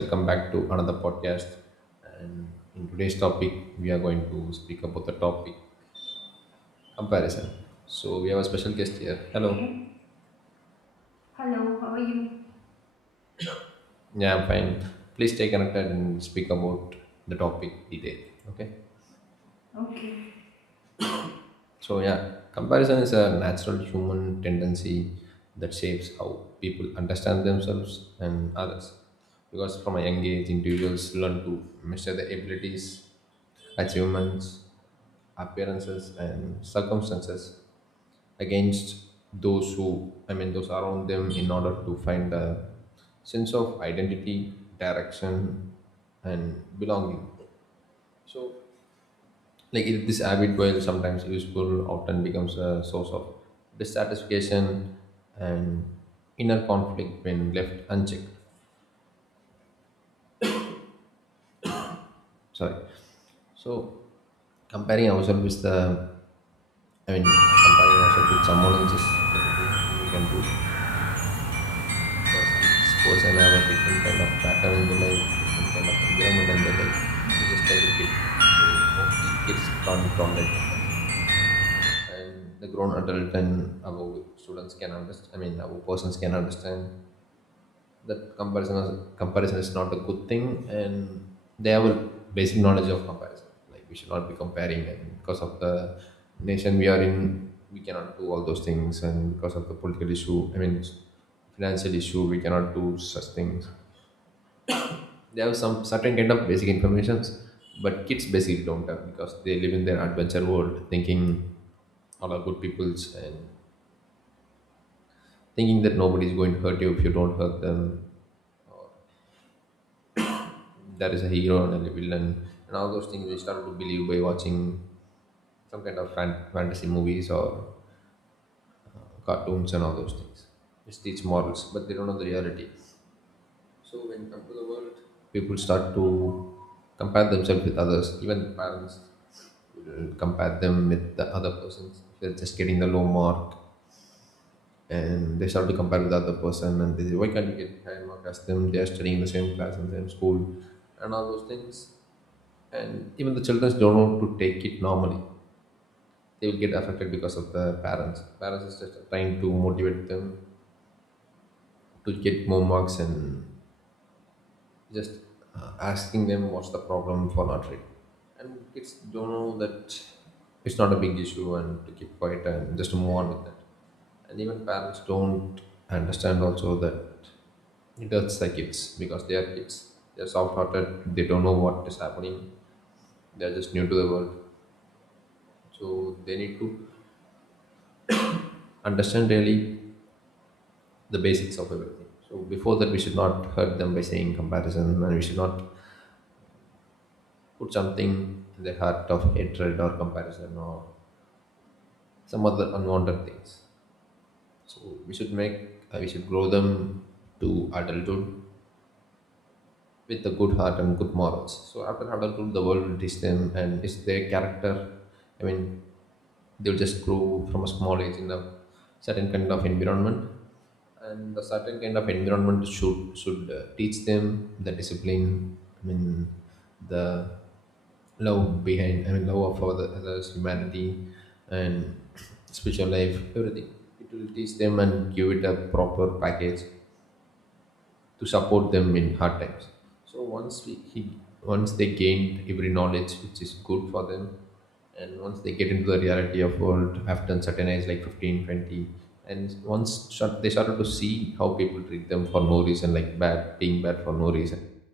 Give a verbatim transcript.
Welcome back to another podcast. And in today's topic, we are going to speak about the topic comparison. So we have a special guest here. Hello. Hello, how are you? Yeah, I'm fine. Please stay connected and speak about the topic detail. Okay. Okay. So yeah, comparison is a natural human tendency that shapes how people understand themselves and others. Because from a young age, individuals learn to measure their abilities, achievements, appearances, and circumstances against those who, I mean, those around them in order to find a sense of identity, direction, and belonging. So like if this habit, while sometimes useful, often becomes a source of dissatisfaction and inner conflict when left unchecked. Sorry. So comparing ourselves with the, I mean, comparing ourselves with someone else is definitely we can do because each person have a different kind of pattern in the life, different kind of environment in the life. We just try to get so mostly kids can't from like and the grown adult and our students can understand. I mean, our persons can understand that comparison is, comparison is not a good thing, and they have a basic knowledge of comparison. Like we should not be comparing, and because of the nation we are in, we cannot do all those things, and because of the political issue, I mean, financial issue, we cannot do such things. They have some certain kind of basic informations, but kids basically don't have because they live in their adventure world, thinking all are good peoples and thinking that nobody is going to hurt you if you don't hurt them. Or there is a hero and a villain, and all those things we start to believe by watching some kind of fan- fantasy movies or cartoons and all those things. Just teach morals, but they don't know the reality. So when you come to the world, people start to compare themselves with others. Even parents will compare them with the other persons. If they're just getting the low mark, and they start to compare with the other person, and they say, "Why can't you get higher mark as them? They are studying in the same class in the same school," and all those things. And even the children don't know to take it normally. They will get affected because of the parents. Parents is just trying to motivate them to get more marks and just uh, asking them what's the problem for not reading. And kids don't know that it's not a big issue and to keep quiet and just to move on with that. And even parents don't understand also that it hurts the kids because they are kids. They're soft hearted, they don't know what is happening, they're just new to the world. So they need to understand really the basics of everything. So before that, we should not hurt them by saying comparison, and we should not put something in the heart of hatred or comparison or some other unwanted things. So we should make, uh, we should grow them to adulthood with a good heart and good morals. So after adulthood, the world will teach them, and it's their character. I mean, they'll just grow from a small age in a certain kind of environment, and the certain kind of environment should should uh, teach them the discipline. I mean, the love behind. I mean, love of other, others, humanity, and spiritual life, everything. It will teach them and give it a proper package to support them in hard times. So once we he, once they gain every knowledge which is good for them, and once they get into the reality of world after a certain age like fifteen, twenty, and once start, they started to see how people treat them for no reason, like bad being bad for no reason,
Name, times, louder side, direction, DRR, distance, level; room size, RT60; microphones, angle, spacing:
voice 1, 0.0-1.4 2.0-5.5 5.9-6.3 6.9-7.5 7.9-9.6 13.4-13.6 14.1-16.8 17.3-18.2 18.4-18.7 21.0-21.3 21.8-22.2 22.5-25.1 25.6-26.4 26.6-28.9 29.5-33.0 33.6-34.6 35.4-37.5 38.4-38.9 39.3-40.0 40.3-42.7 43.3-44.5 44.8-45.6 46.2-47.2 48.3-48.5 49.7-53.3 53.7-54.8 55.4-55.9 56.4-58.2 60.4-60.8 61.6-62.0 62.5-63.0 63.7-63.9 64.7-66.0 67.1-70.5 72.3-75.2 75.6-76.9 77.4-78.1 78.6-80.8 82.1-86.9 88.0-91.2 91.6-92.0 92.3-93.4 93.7-95.9 96.4-97.3 97.7-100.9 101.6-103.7 104.7-105.0 105.3-107.3 107.6-111.4 112.2-113.5 115.6-118.0 118.7-118.9 120.2-122.4 122.7-124.8 125.7-127.6 129.3-130.1 130.9-132.7 133.9-134.9 135.3-136.7 137.0-139.0 139.3-139.5 139.7-141.9 142.2-143.4 144.9-150.4 151.0-151.9 152.7-155.2 156.4-160.4 162.0-163.4 164.9-165.1 165.5-167.8 168.4-170.1 170.6-171.8 172.2-173.5 174.3-175.4 175.9-176.9 178.0-179.8 180.2-182.5 183.3-184.3 185.8-186.7 188.1-188.5 188.8-189.7 191.1-191.9 192.3-195.5 195.8-196.1 197.6-198.3 198.6-200.8 202.3-203.6 204.7-205.6 205.9-206.9 207.4-208.3 210.1-214.8 215.4-215.7 216.6-218.4 219.0-220.2 221.0-225.4 225.8-226.3 226.8-227.3 228.2-233.7 234.1-236.6 238.2-239.6 240.1-241.1 241.4-244.3 245.0-248.9 249.2-254.6, right 1 dB, 10° right, 4 dB, 0.4 m, -27 dB
voice 2, 9.3-9.7 11.3-12.4 19.7-20.4 21.8-21.9, left 5 dB, 55° left, 1 dB, 0.6 m, -31 dB
sound 1, 67.2-81.9, equal, 75° right, 0.5 m, -22 dB
3.0 x 2.4 x 2.6 m, 0.81 s
figure-of-eight pair, 70°, 0 cm